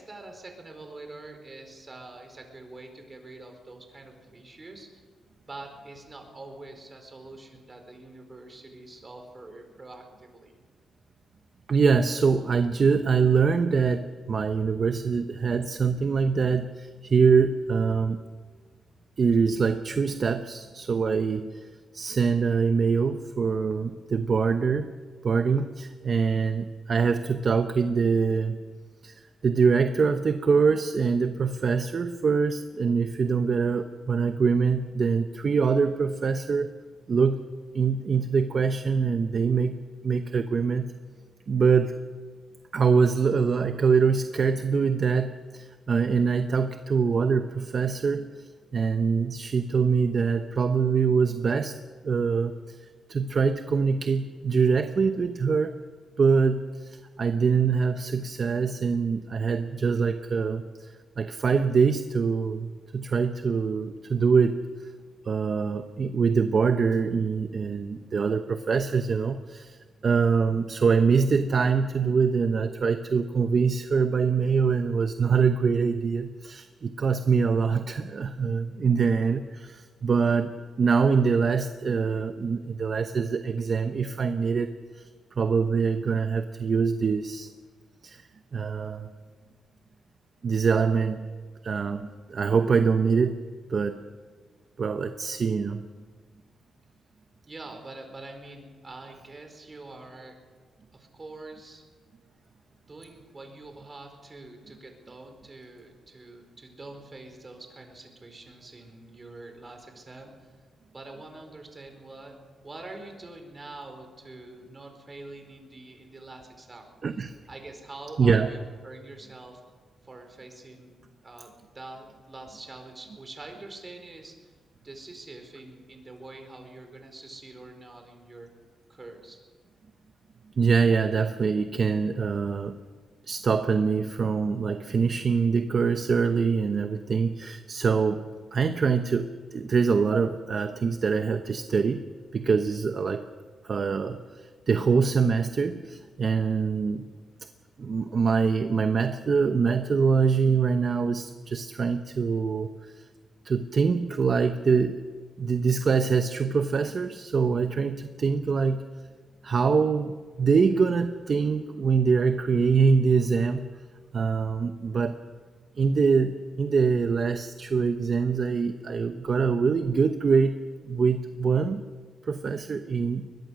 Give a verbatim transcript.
That a second evaluator is uh, is a good way to get rid of those kind of issues, but it's not always a solution that the universities offer proactively. Yeah, so I ju- I learned that my university had something like that. Here, um, it is like two steps. So I send an email for the border boarding, and I have to talk with the the director of the course and the professor first. And if you don't get a, an agreement, then three other professor look in, into the question and they make make agreement. But I was l- like a little scared to do that, uh, and I talked to other professor, and she told me that probably was best uh, to try to communicate directly with her, but I didn't have success, and I had just like uh, like five days to to try to to do it uh, with the border and the other professors, you know. Um, so I missed the time to do it, and I tried to convince her by email, and it was not a great idea. It cost me a lot uh, in the end. But now in the last uh, in the last ex- exam, if I need it, probably I'm gonna have to use this uh, this element. Um, I hope I don't need it, but well, let's see. You know. Yeah, but but I mean, I guess you are, of course, doing what you have to to get done to to to don't face those kind of situations in your last exam. But I want to understand what what are you doing now to not failing in the in the last exam? I guess how are you Yeah. preparing yourself for facing uh, that last challenge, which I understand is decisive in in the way how you're gonna succeed or not in your course. Yeah, yeah, definitely. It can uh, stop me from like finishing the course early and everything. So I try to. There's a lot of uh, things that I have to study because it's uh, like uh, the whole semester, and my my method methodology right now is just trying to to think like the, the this class has two professors, so I try to think like how they gonna think when they are creating the exam. Um, but in the in the last two exams, I I got a really good grade with one professor in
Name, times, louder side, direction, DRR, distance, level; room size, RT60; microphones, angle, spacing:
voice 1, 0.0-5.0 5.4-10.6 97.5-100.4 100.9-101.9 102.9-110.5 110.9-116.9 117.5-119.6 120.0-124.3 124.8-128.5 128.9-129.4, right 2 dB, 30° right, 5 dB, 4.5 m, -45 dB
voice 2, 11.7-18.2 19.2-24.9 25.2-28.6 29.0-36.7 37.1-37.4 37.7-39.8 40.0-40.9 41.5-41.9 42.7-51.7 52.0-55.7 56.2-64.9 65.2-85.1 85.4-87.5 88.0-88.3 88.5-89.1 90.4-91.3 91.6-93.4 93.7-94.0 94.8-95.9 117.0-117.3 118.2-118.5 130.6-132.8 133.3-138.2 138.5-142.0 142.3-143.2 143.6-147.1 147.8-153.1 153.4-155.0 155.4-158.8 159.4-163.6 164.1-165.2 165.8-170.6 170.8-171.8 172.2-173.3, right 5 dB, 45° right, 8 dB, 0.9 m, -24 dB
22.5 x 21.0 x 6.5 m, 1.5 s
cardioid pair, 115°, 0 cm